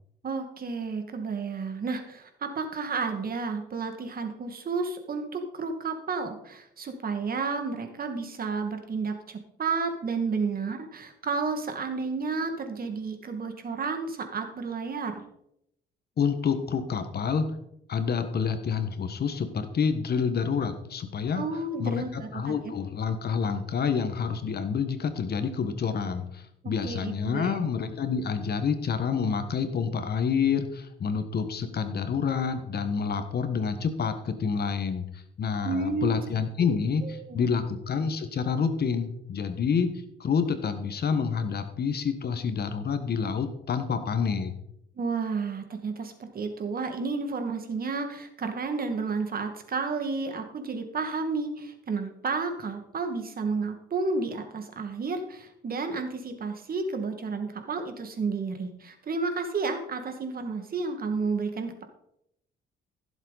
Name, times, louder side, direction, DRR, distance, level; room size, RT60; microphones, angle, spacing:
voice 1, 0.2-15.2 21.3-22.7 26.8-27.6 35.6-36.2 37.0-37.5 45.0-61.8, right 4 dB, 50° right, 6 dB, 2.0 m, -31 dB
voice 2, 16.2-17.5 17.9-21.5 21.8-39.9 40.2-44.5, left 6 dB, 55° left, 9 dB, 1.5 m, -28 dB
15.5 x 7.4 x 4.1 m, 0.76 s
cardioid pair, 90°, 20 cm